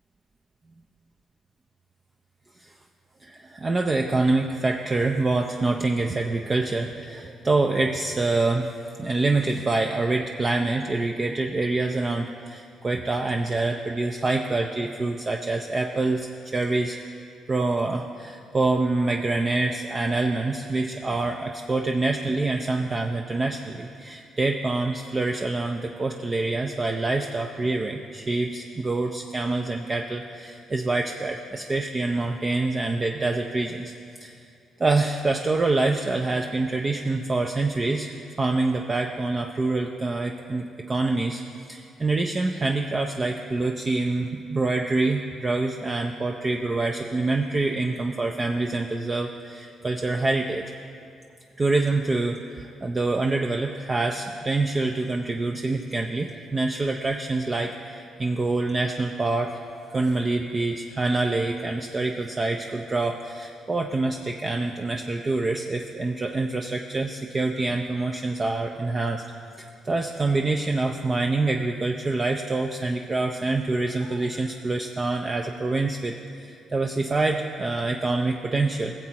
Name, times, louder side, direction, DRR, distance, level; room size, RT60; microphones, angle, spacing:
voice 1, 3.2-17.0 17.5-33.9 34.2-34.4 34.8-41.4 41.7-50.6 51.6-59.6 59.9-69.2 69.6-78.9, right 3 dB, 30° right, 3 dB, 0.5 m, -26 dB
17.0 x 7.4 x 2.9 m, 2.4 s
cardioid pair, 90°, 0 cm